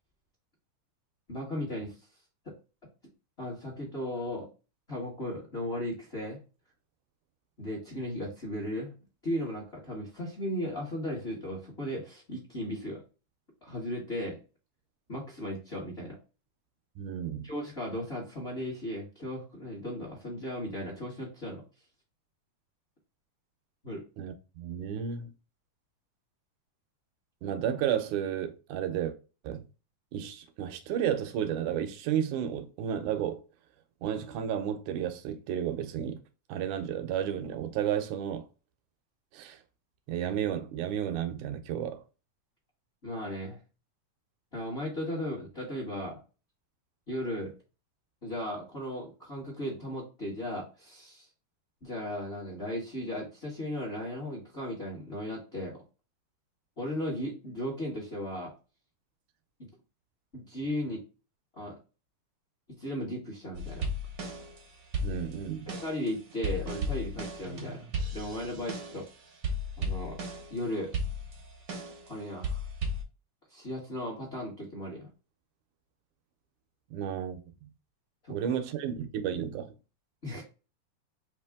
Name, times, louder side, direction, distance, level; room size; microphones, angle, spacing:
voice 1, 1.3-1.9 2.4-2.5 3.4-4.5 4.9-6.4 7.6-8.9 9.2-13.0 13.6-14.4 15.1-16.2 17.4-21.6 23.8-24.0 43.0-43.6 44.5-46.2 47.1-47.5 48.2-51.2 51.8-55.8 56.8-58.5 60.3-61.0 61.5-61.8 62.8-63.9 65.8-67.8 68.1-69.3 69.8-70.2 70.5-70.9 72.1-72.6 73.5-75.1 78.2-78.6 80.2-80.4, left 1 dB, 30° left, 1.1 m, -36 dB
voice 2, 17.0-17.5 24.2-25.3 27.4-29.2 29.4-29.6 30.1-33.4 34.0-36.2 36.5-38.5 39.3-39.6 40.1-42.0 65.0-65.8 76.9-77.7 78.3-79.7, right 9 dB, 75° right, 2.0 m, -32 dB
sound 1, 63.5-64.6 64.9-69.1 69.4-70.6 70.9-72.1 72.4-73.0, equal, 60° right, 1.1 m, -35 dB
5.1 x 3.0 x 3.5 m
omnidirectional pair, 3.8 m